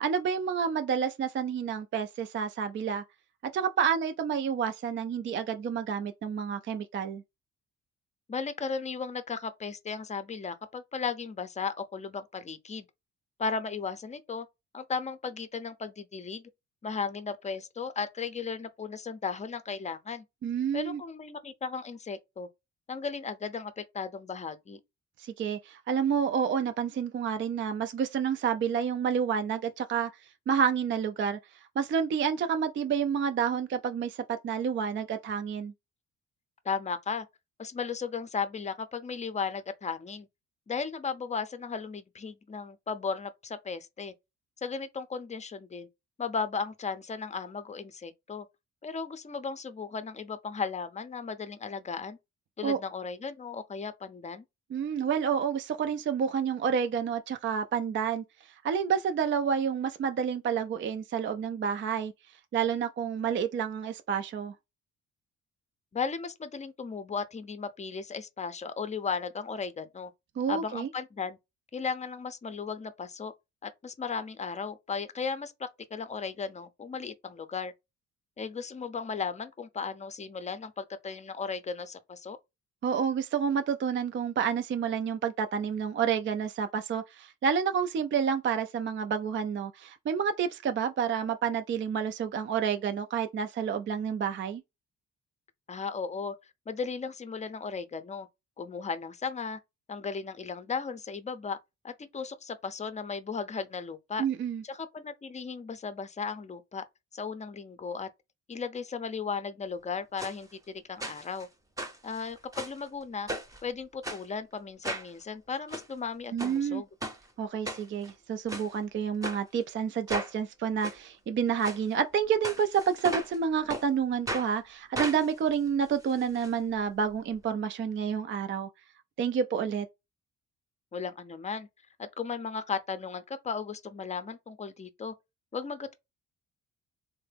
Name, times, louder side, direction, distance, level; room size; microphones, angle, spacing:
voice 1, 0.0-3.0 3.5-7.2 20.4-21.0 25.2-35.7 52.6-52.8 54.7-62.1 62.5-64.5 70.4-70.9 82.8-94.6 104.2-104.6 116.3-116.8 117.4-128.7 129.2-129.9, right 7 dB, 40° right, 0.4 m, -29 dB
voice 2, 8.3-12.9 13.4-14.5 14.7-16.5 16.8-20.2 20.7-22.5 22.9-24.8 36.6-37.3 37.6-40.3 40.7-44.1 44.6-45.9 46.2-48.5 48.8-52.2 52.6-54.4 65.9-70.1 70.5-71.4 71.7-73.3 73.6-77.7 78.4-82.4 95.7-96.3 96.7-98.3 98.6-99.6 99.9-101.6 101.8-104.2 104.6-106.8 107.1-108.1 108.5-111.5 112.0-113.3 113.6-116.9 130.9-131.7 132.0-135.1 135.5-135.9, left 5 dB, 25° left, 0.5 m, -35 dB
sound 1, 110.2-110.4 111.0-111.5 111.8-112.8 113.3-113.6 114.0-114.2 114.8-115.1 115.5-115.9 116.4-116.6 117.0-117.2 117.7-118.1 118.5-118.7 119.2-119.4 120.1-120.3 120.8-121.0 121.6-121.8 122.4-123.4 123.7-123.9 124.3-124.5 125.0-126.5 126.8-126.9 127.1-127.2, right 1 dB, 10° right, 0.7 m, -36 dB
3.3 x 2.1 x 3.3 m
cardioid pair, 90°, 30 cm